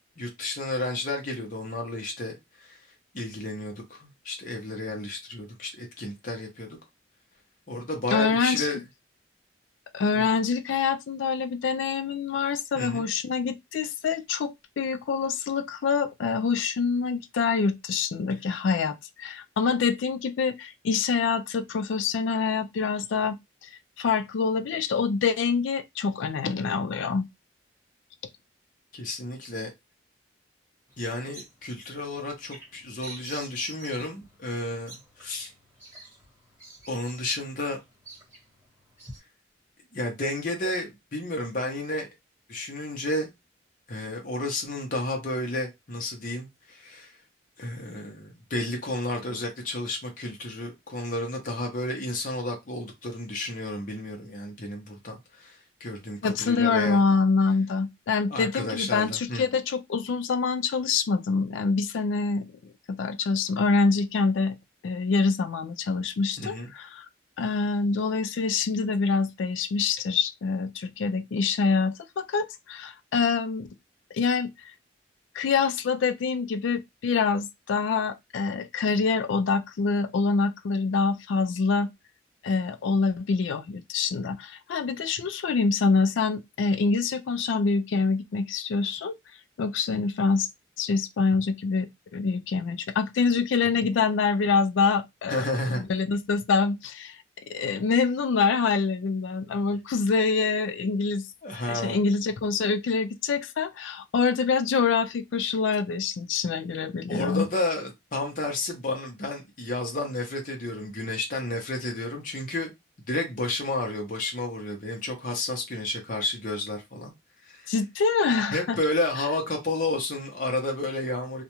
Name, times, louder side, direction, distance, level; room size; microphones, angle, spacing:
voice 1, 0.2-2.9 3.1-6.8 7.7-8.8 12.7-13.1 28.9-29.7 31.0-35.5 36.9-37.8 39.9-42.1 42.5-43.3 43.9-47.2 47.6-57.0 58.3-59.4 66.4-66.7 95.3-95.8 101.4-102.0 107.1-112.7 113.1-117.1 117.4-117.7 118.5-121.4, left 2 dB, 45° left, 0.7 m, -31 dB
voice 2, 8.1-8.7 9.9-23.7 24.0-27.3 56.2-64.5 64.8-67.1 67.4-73.7 74.1-74.7 75.3-81.9 82.4-89.1 89.6-90.5 90.8-97.2 97.5-101.3 101.7-107.5 117.7-118.8, left 5 dB, 80° left, 0.3 m, -26 dB
Bird vocalization bird call bird song, 30.9-39.2, right 1 dB, 10° right, 1.2 m, -48 dB
2.4 x 2.1 x 2.9 m
head